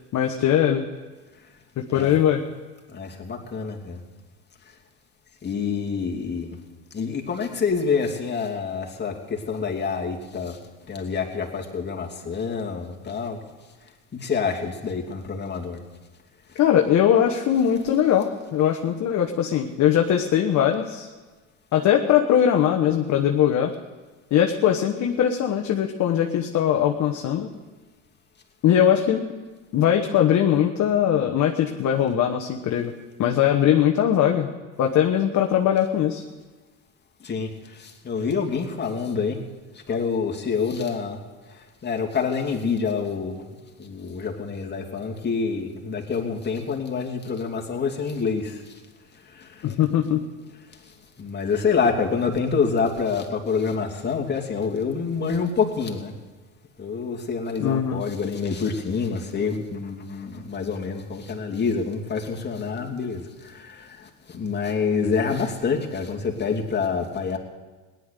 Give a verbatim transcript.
Mas quer? E por aí vai. Ah, isso é bacana, cara. E, e, e como é que vocês veem assim, a, essa questão da I A aí, que tá, tem as I A que já faz programação e tal? O que você acha disso daí como programador? Cara, eu acho muito legal. Eu acho muito legal. Tipo assim, eu já testei várias, até para programar mesmo, para debugar. E é, tipo, é sempre impressionante ver tipo, onde é que isso está alcançando. E eu acho que vai tipo, abrir muita... Não é que tipo, vai roubar nosso emprego, mas vai abrir muita vaga, até mesmo para trabalhar com isso. Sim. Eu vi alguém falando aí, acho que era o C E O da... Era o cara da NVIDIA, o... o japonês lá, falando que daqui a algum tempo a linguagem de programação vai ser em inglês. Mas eu sei lá, cara, quando eu tento usar pra, pra programação, porque assim, eu, eu manjo um pouquinho, né? Eu sei analisar uhum. um código ali meio por cima, sei mais ou menos como que analisa, como que faz funcionar, beleza. Mas erra bastante, cara, quando você pede pra, pra I A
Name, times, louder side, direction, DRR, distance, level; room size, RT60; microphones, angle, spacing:
voice 1, 0.1-0.9 1.8-2.4 16.6-21.1 21.7-23.7 24.3-27.5 28.6-29.2 29.7-32.9 33.2-34.5 34.8-36.2 49.6-50.2 57.6-58.0, left 10 dB, 50° left, 2 dB, 1.2 m, -20 dB
voice 2, 2.9-4.0 5.4-6.6 6.9-10.6 10.9-13.4 14.2-15.8 37.2-37.5 37.8-39.4 39.9-41.2 41.8-43.4 43.8-48.6 49.4-49.5 51.2-56.1 56.8-63.9 64.3-67.4, left 5 dB, 30° left, 0 dB, 2.7 m, -27 dB
17.5 x 11.0 x 6.7 m, 1.3 s
hypercardioid pair, 85°, 37 cm